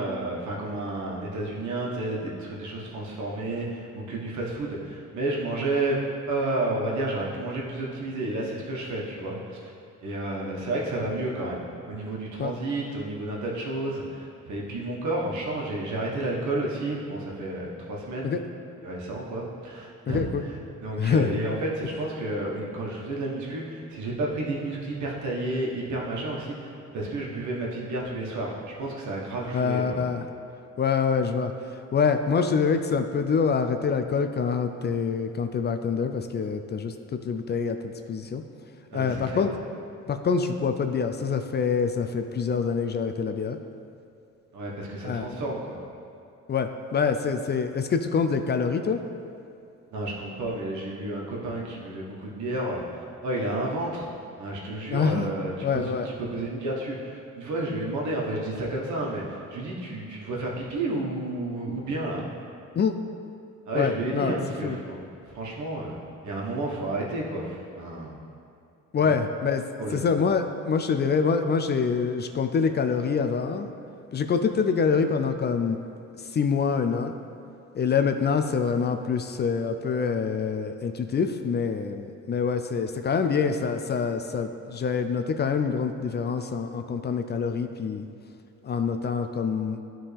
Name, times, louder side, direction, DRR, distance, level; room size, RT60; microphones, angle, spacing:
voice 1, 0.0-6.0 6.3-9.6 10.0-18.3 18.8-30.0 38.9-39.5 44.5-45.8 49.9-52.8 53.2-54.1 54.4-62.3 63.6-65.0 65.3-68.1 69.0-69.1 69.8-70.1, right 2 dB, 70° right, -3 dB, 1.4 m, -31 dB
voice 2, 20.1-20.4 21.0-21.3 29.5-30.2 30.8-31.5 31.9-38.4 38.9-39.5 40.1-43.6 45.0-45.4 46.5-49.0 54.9-55.3 55.6-56.1 62.8-63.0 63.8-64.4 64.6-64.8 68.9-69.6 69.9-73.7 74.1-75.8 76.2-77.1 77.7-88.1 88.6-89.8, left 5 dB, 35° left, 7 dB, 0.4 m, -25 dB
11.0 x 3.8 x 3.4 m, 2.6 s
cardioid pair, 90°, 30 cm